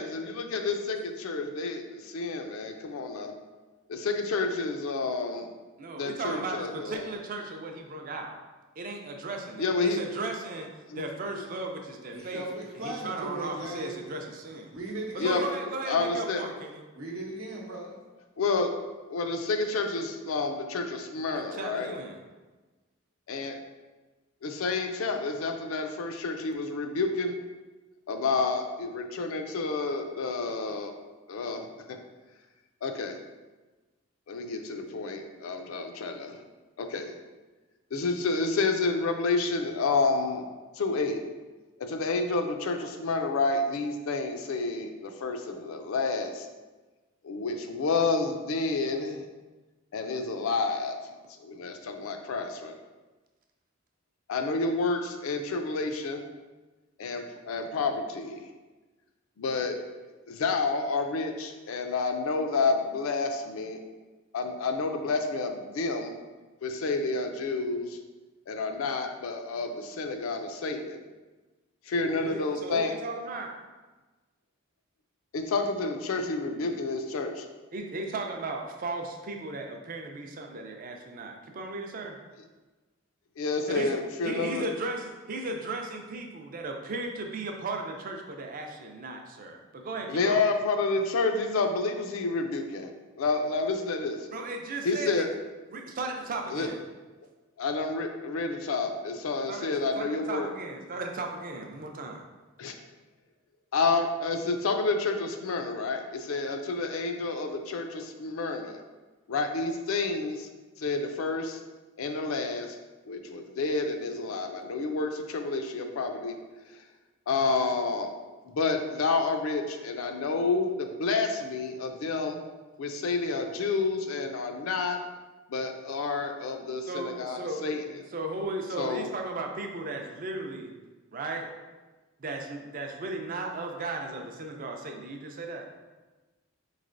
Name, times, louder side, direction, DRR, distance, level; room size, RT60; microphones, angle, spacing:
voice 1, 0.0-3.3 3.9-5.5 5.9-7.1 9.6-10.0 10.9-11.0 15.2-15.4 15.9-16.4 18.4-18.7 19.1-22.0 23.3-23.6 24.4-27.4 28.1-30.9 31.3-31.7 32.8-33.2 34.3-36.4 36.8-37.1 37.9-40.4 40.7-41.2 41.8-46.5 47.2-49.2 49.9-51.0 51.4-52.7 54.3-56.2 57.0-58.5 59.4-59.8 60.3-63.8 64.3-66.1 66.6-68.0 68.5-71.0 71.9-72.9 75.3-77.5 83.4-84.6 90.1-92.9 93.2-94.3 94.8-95.3 96.5-96.7 97.6-100.5 102.6-102.8 103.7-108.8 109.3-110.5 110.8-111.6 112.0-112.8 113.1-116.4 117.3-118.1 118.4-122.4 122.8-125.0 125.5-127.8 128.8-129.1, left 3 dB, 80° left, 5 dB, 0.4 m, -29 dB
voice 2, 5.8-8.4 8.8-10.7 11.0-12.4 12.8-14.7 15.1-16.8 21.3-22.2 71.9-73.6 77.7-82.2 83.7-84.0 84.2-90.5 94.3-95.1 95.7-96.8 99.5-102.2 126.9-130.7 131.1-131.5 132.2-135.7, right 2 dB, 40° right, 3 dB, 0.4 m, -36 dB
voice 3, 12.1-14.0 14.7-15.5 16.9-18.0, right 1 dB, 80° right, -1 dB, 0.8 m, -37 dB
4.4 x 3.2 x 2.5 m, 1.2 s
head